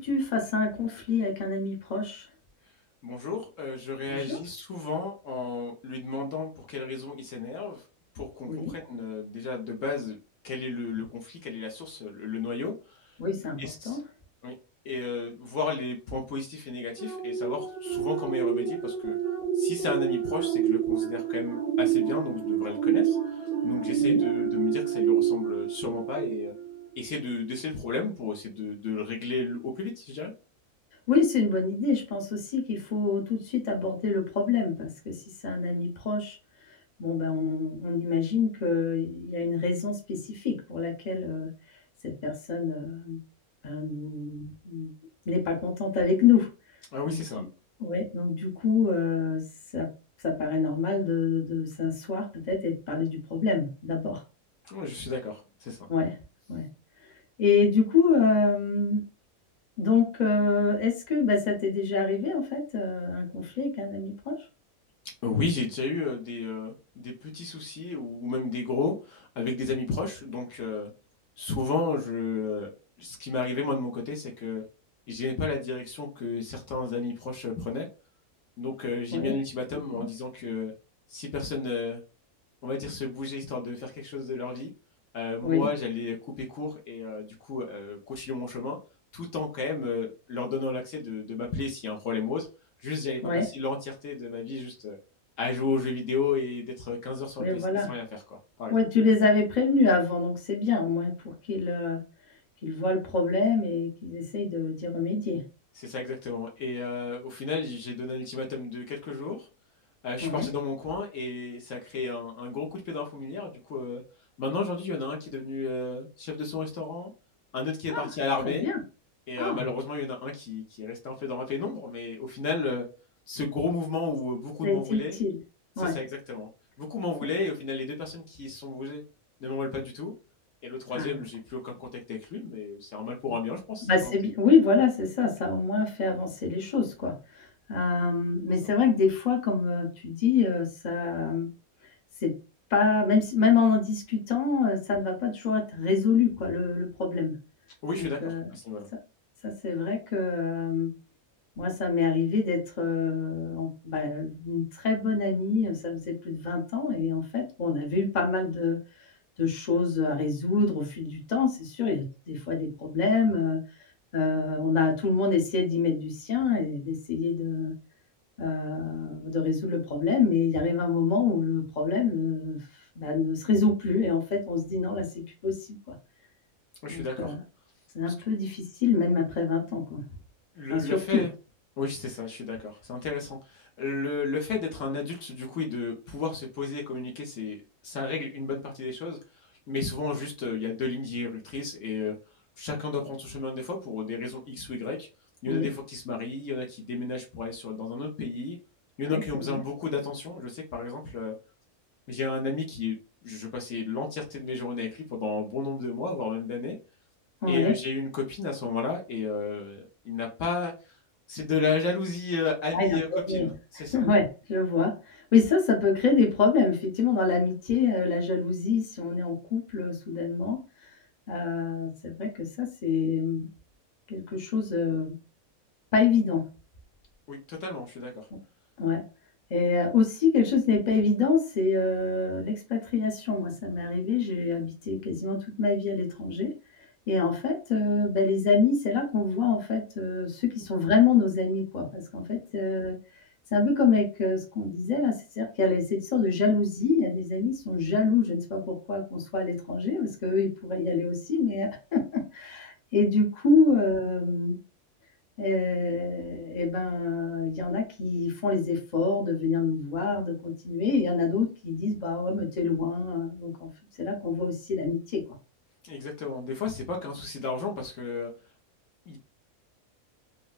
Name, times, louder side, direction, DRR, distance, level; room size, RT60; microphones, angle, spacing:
voice 1, 0.0-2.3 4.1-4.4 8.5-8.7 13.2-14.0 24.0-24.2 31.1-35.2 35.4-36.4 37.0-41.5 42.0-43.2 43.6-44.9 45.3-46.5 47.0-47.5 47.8-49.5 49.7-49.9 50.2-54.2 55.9-56.1 56.5-56.7 57.4-59.0 59.8-64.4 79.1-79.3 79.9-80.1 85.4-85.7 93.2-93.5 97.4-97.9 98.7-102.0 102.6-105.5 110.2-110.5 117.9-118.1 118.4-118.8 119.4-119.7 124.6-125.4 125.8-126.0 130.9-131.2 133.8-141.5 142.2-142.4 142.7-147.3 148.0-148.5 149.4-151.0 151.6-158.8 159.4-163.6 164.1-167.7 168.4-172.6 173.0-175.1 175.4-175.6 175.9-176.0 176.9-177.4 177.9-180.1 180.7-181.2 195.5-195.7 199.1-199.6 207.4-207.7 212.7-213.5 213.9-220.6 221.3-223.5 224.1-225.1 225.9-226.5 228.8-229.0 229.5-236.5 237.1-243.0 243.5-254.6 255.4-263.7 264.0-265.2, left 4 dB, 40° left, 2 dB, 0.7 m, -26 dB
voice 2, 3.0-7.8 8.1-10.2 10.4-13.1 13.6-14.0 14.4-14.5 14.8-19.2 19.5-26.6 27.0-30.3 46.9-47.4 54.6-55.8 65.2-70.9 71.4-72.7 73.0-74.6 75.1-77.9 78.6-80.7 81.1-82.0 82.6-84.7 85.1-88.8 89.1-92.5 92.8-95.0 95.4-98.8 105.8-109.5 110.0-114.0 114.4-117.1 117.5-118.7 119.3-122.9 123.3-125.2 125.8-126.5 126.8-129.0 129.4-130.1 130.6-134.1 138.5-138.6 147.8-148.9 176.8-177.3 178.1-178.2 180.6-181.3 181.8-189.2 189.7-192.2 192.6-195.1 195.4-198.6 199.0-201.4 202.1-203.0 203.2-206.8 207.5-210.7 211.3-214.0 227.3-228.3 265.8-268.3 269.1-269.2, left 4 dB, 65° left, 1 dB, 1.0 m, -33 dB
sound 1, 17.0-26.9 27.3-27.5, right 10 dB, 45° right, 0.9 m, -28 dB
4.0 x 2.1 x 2.3 m, 0.32 s
omnidirectional pair, 1.5 m